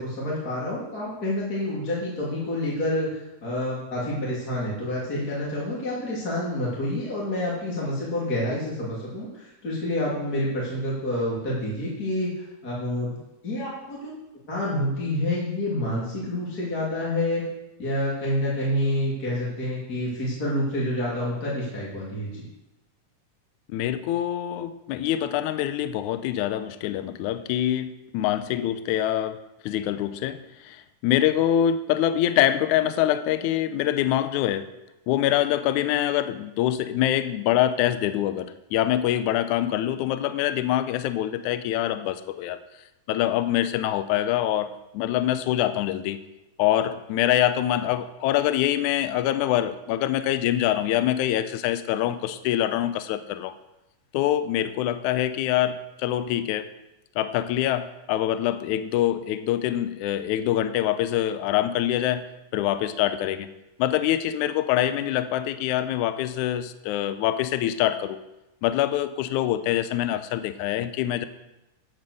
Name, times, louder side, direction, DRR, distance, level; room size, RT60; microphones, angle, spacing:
voice 1, 0.0-12.3 12.6-13.2 13.4-14.1 14.5-17.4 17.8-22.5, left 1 dB, 30° left, -6 dB, 2.8 m, -28 dB
voice 2, 23.7-29.4 29.7-30.4 30.7-34.7 35.1-42.6 43.1-46.2 46.6-53.5 54.1-56.7 57.2-62.3 62.5-63.5 63.8-68.2 68.6-71.3, left 12 dB, 85° left, 12 dB, 1.8 m, -25 dB
9.7 x 8.8 x 6.5 m, 0.95 s
omnidirectional pair, 4.0 m